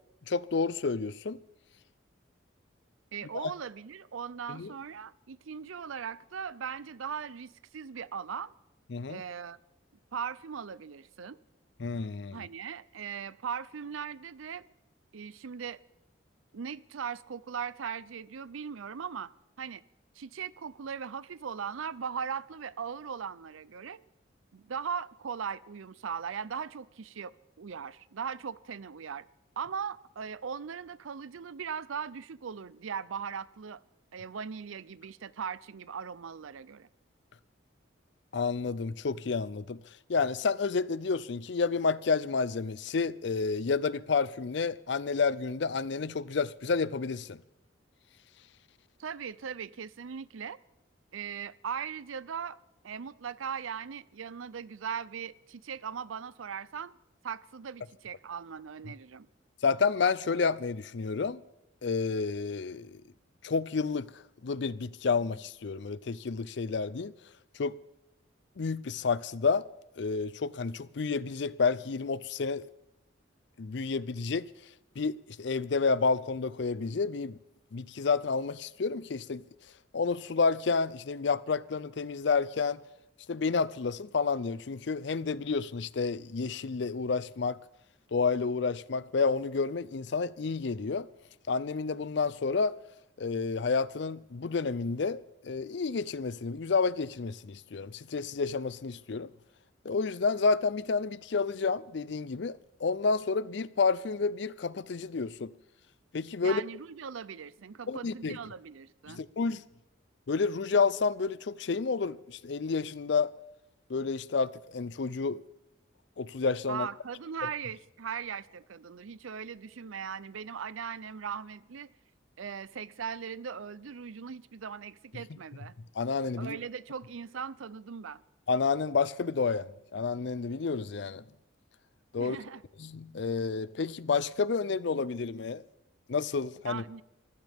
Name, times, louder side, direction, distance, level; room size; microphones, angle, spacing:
voice 1, 0.3-1.4 3.3-3.5 4.5-4.7 8.9-9.2 11.8-12.5 38.3-39.8 40.1-47.4 59.6-61.4 61.8-63.0 63.4-64.1 64.4-67.1 67.6-67.7 68.6-69.6 70.0-72.7 73.6-74.5 75.0-77.4 77.7-79.4 79.9-82.8 83.3-87.6 88.1-91.1 91.5-92.8 93.2-99.3 99.8-105.5 106.1-106.6 107.9-108.4 109.1-109.6 110.3-113.3 113.9-115.4 116.2-116.9 117.4-117.5 126.0-126.6 128.5-131.2 132.1-132.4 132.8-135.6 136.1-136.8, left 4 dB, 60° left, 0.5 m, -30 dB
voice 2, 3.1-8.5 9.1-9.6 10.1-11.4 12.3-14.6 15.1-15.8 16.5-19.3 19.6-19.8 20.2-24.0 24.5-29.3 29.6-33.8 34.1-36.9 49.0-50.6 51.1-52.6 52.8-56.9 57.2-59.3 106.4-109.2 116.7-121.9 122.4-125.7 126.4-128.2 132.2-132.6 136.7-137.0, right 7 dB, 90° right, 0.5 m, -39 dB
24.0 x 15.5 x 3.5 m
head